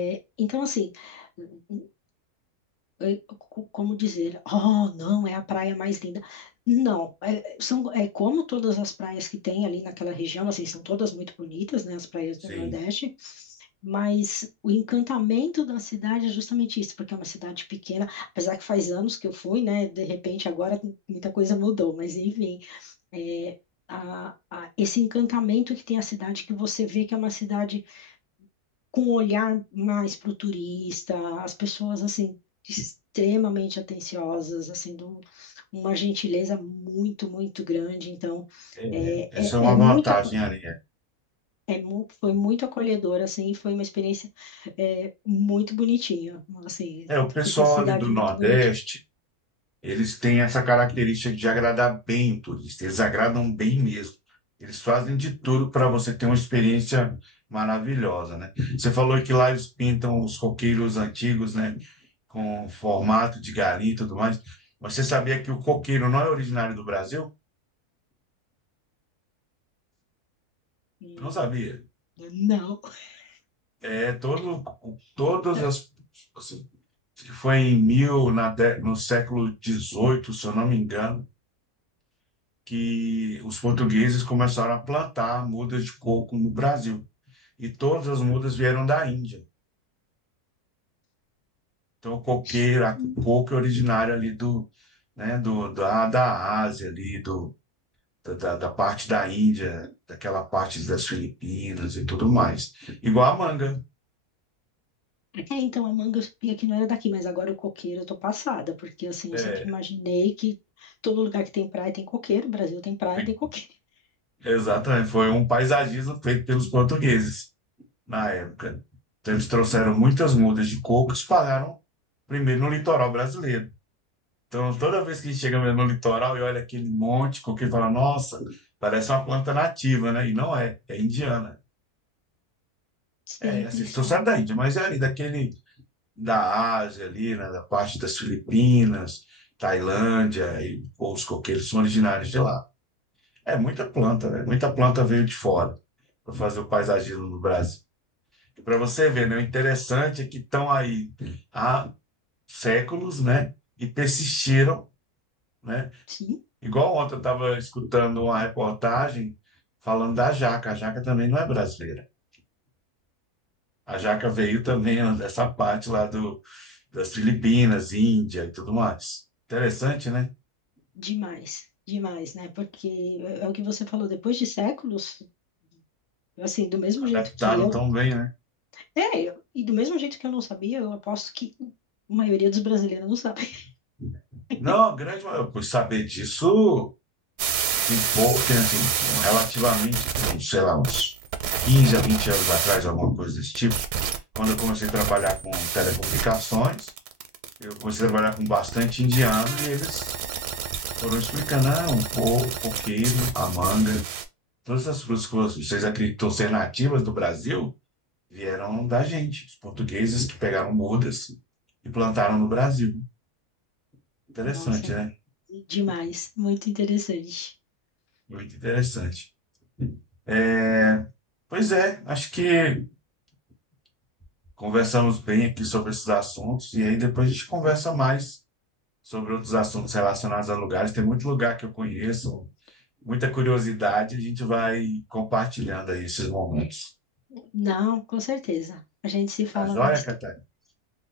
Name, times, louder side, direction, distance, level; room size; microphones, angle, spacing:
voice 1, 0.0-1.9 3.0-3.2 3.5-23.5 23.9-28.1 28.9-32.3 32.6-40.2 41.7-47.1 47.6-48.6 71.0-71.5 72.2-73.4 75.5-75.7 92.5-92.6 93.0-93.2 105.3-113.7 116.6-116.7 133.3-134.2 156.1-156.4 171.0-175.3 175.7-175.8 176.4-177.8 178.8-181.7 182.1-183.7 214.4-215.0 215.5-217.5 232.0-232.1 232.3-232.4 237.3-240.0, left 8 dB, 60° left, 1.0 m, -27 dB
voice 2, 38.8-40.7 47.1-49.0 49.8-54.1 54.6-57.2 57.5-61.9 62.3-64.6 64.8-67.2 71.2-71.8 73.8-75.8 76.4-76.6 77.2-81.2 82.7-87.0 87.6-89.4 92.0-94.6 95.2-97.5 98.2-99.9 100.2-103.8 109.3-109.6 113.2-113.3 114.4-117.4 118.1-118.8 119.2-121.7 122.3-123.7 124.5-128.6 128.8-131.6 133.4-135.5 136.2-142.6 143.5-145.7 146.3-147.8 148.7-151.9 152.5-153.5 153.8-154.8 155.6-155.9 156.6-159.3 159.8-162.0 163.9-169.2 169.5-170.3 177.1-178.3 184.0-184.2 184.6-186.9 187.9-191.1 191.6-193.8 194.4-196.9 197.6-200.1 201.0-204.0 204.7-207.7 208.3-211.4 211.8-213.0 214.4-215.1 218.3-219.3 219.8-220.0 220.3-221.1 221.5-222.8 224.6-228.4 229.1-232.4 233.0-236.9 239.5-240.3, left 1 dB, ahead, 0.5 m, -24 dB
sound 1, 187.4-190.3 190.8-192.8 193.6-204.2, right 8 dB, 90° right, 1.1 m, -28 dB
2.6 x 2.6 x 4.0 m
omnidirectional pair, 1.6 m